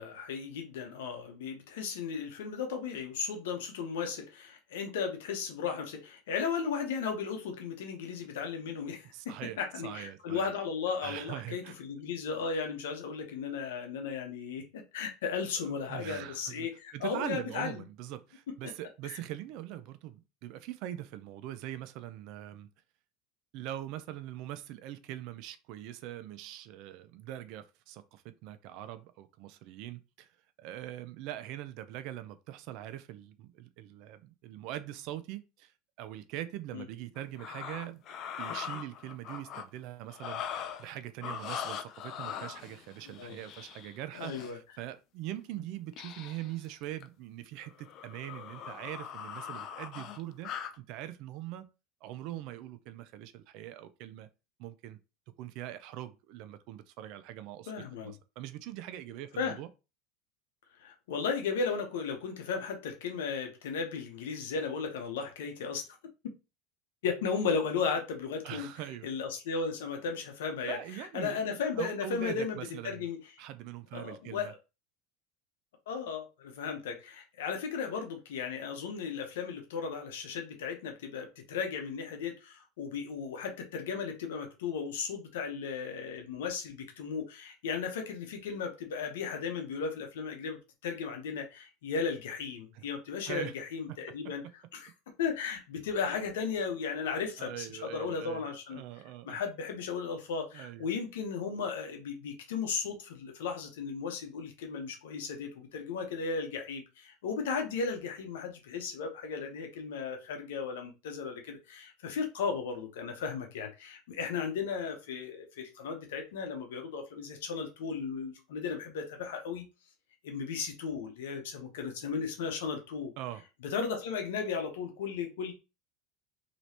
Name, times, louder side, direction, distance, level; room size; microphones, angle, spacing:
voice 1, 0.0-17.8 18.5-18.6 19.0-19.2 36.7-36.8 43.2-43.4 44.2-44.6 57.7-58.1 59.4-59.6 60.8-65.9 67.0-68.7 69.0-73.2 73.9-74.6 75.9-94.4 94.7-94.9 95.2-98.8 99.2-119.7 120.2-123.1 123.6-125.5, left 5 dB, 90° left, 0.9 m, -35 dB
voice 2, 9.1-10.5 11.0-11.7 15.6-22.7 23.5-30.3 30.6-35.7 36.0-38.0 38.4-40.4 40.8-50.5 50.8-51.6 52.0-54.3 54.6-55.0 55.4-59.7 68.4-69.1 70.6-73.1 73.4-74.5 92.7-92.8 93.3-93.6 93.9-94.0 97.4-98.4 98.7-99.4 100.5-100.9 123.2-123.4, right 13 dB, 60° right, 0.5 m, -42 dB
A lot of yawning, 37.2-39.6 40.1-40.9 41.2-44.5 45.9-46.5 46.8-47.1 47.6-50.8, left 8 dB, 45° left, 0.5 m, -41 dB
3.1 x 3.0 x 2.8 m
supercardioid pair, 120°, 0 cm